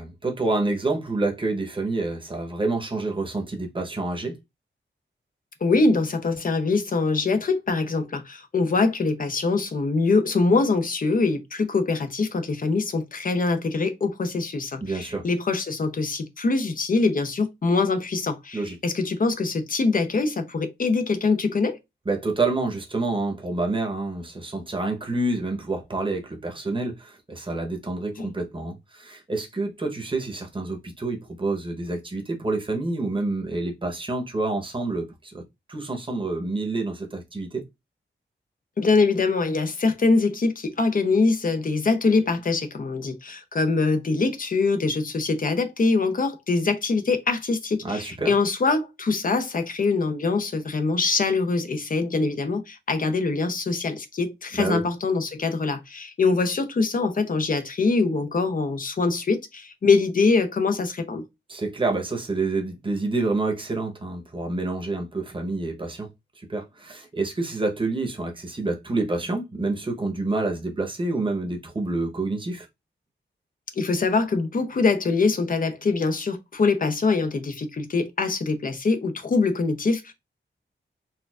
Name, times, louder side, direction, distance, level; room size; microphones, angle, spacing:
voice 1, 0.0-4.4 14.8-15.3 18.5-18.8 22.1-35.4 35.7-37.7 47.8-48.3 54.5-54.8 61.5-66.1 66.4-72.7, right 2 dB, 25° right, 0.9 m, -28 dB
voice 2, 5.6-21.8 28.2-28.3 38.8-61.2 73.8-80.1, left 3 dB, 45° left, 0.6 m, -23 dB
4.2 x 2.5 x 2.4 m
wide cardioid pair, 160°, 20 cm